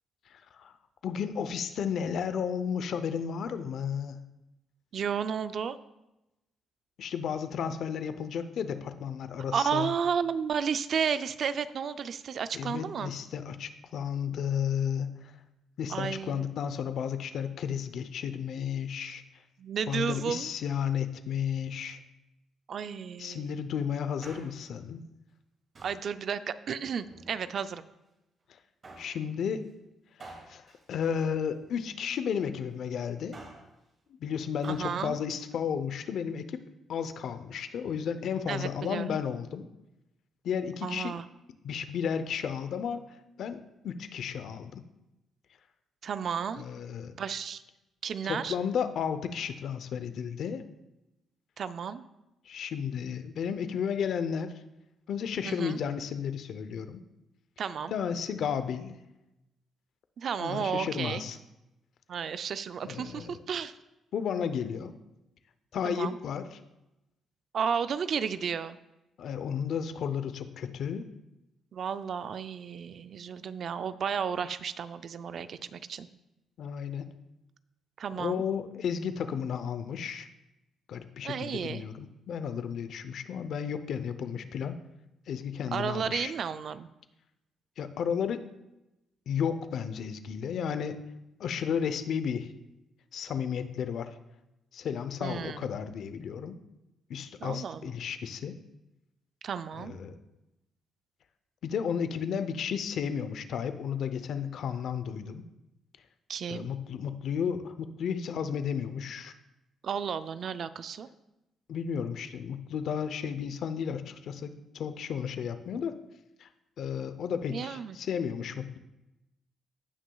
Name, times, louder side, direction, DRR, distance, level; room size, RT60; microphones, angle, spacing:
voice 1, 0.3-0.7 1.0-4.2 7.0-9.9 12.5-15.3 15.8-19.2 19.9-22.0 23.2-25.0 29.0-29.6 30.2-33.4 34.2-36.6 36.9-39.6 40.4-41.1 41.6-44.8 46.6-47.1 48.3-50.6 52.5-54.5 55.1-57.0 57.9-59.0 60.4-61.4 62.8-63.4 64.1-65.0 65.7-66.6 69.2-71.1 76.6-77.1 78.2-80.3 80.9-84.8 85.3-86.3 87.8-88.5 89.3-91.0 91.4-92.5 93.1-94.1 94.7-96.6 97.1-98.6 99.8-100.2 101.6-105.4 106.5-109.3 111.7-116.0 116.4-116.5 116.8-118.8, left 7 dB, 65° left, 11 dB, 0.6 m, -33 dB
voice 2, 4.9-5.8 9.5-13.1 15.9-16.4 19.6-20.5 22.7-23.6 25.8-27.9 34.6-35.2 38.5-39.1 40.8-41.3 46.0-46.7 47.2-47.6 48.0-48.6 51.6-52.0 55.4-55.8 57.6-57.9 60.2-61.2 62.1-63.7 65.8-66.1 67.5-68.8 71.7-76.1 78.0-78.4 81.2-81.8 85.7-86.9 95.2-95.7 97.4-97.9 99.4-100.0 106.3-106.7 109.8-111.1 117.5-118.0, right 7 dB, 60° right, 13 dB, 0.4 m, -33 dB
Male speech man speaking, 24.2-24.8 25.7-26.1 26.9-27.7 28.8-29.2 30.2-31.9 33.1-33.8 34.6-35.0 35.2-35.3, right 2 dB, 40° right, 2.0 m, -50 dB
16.5 x 6.1 x 2.3 m, 0.94 s
cardioid pair, 90°, 0 cm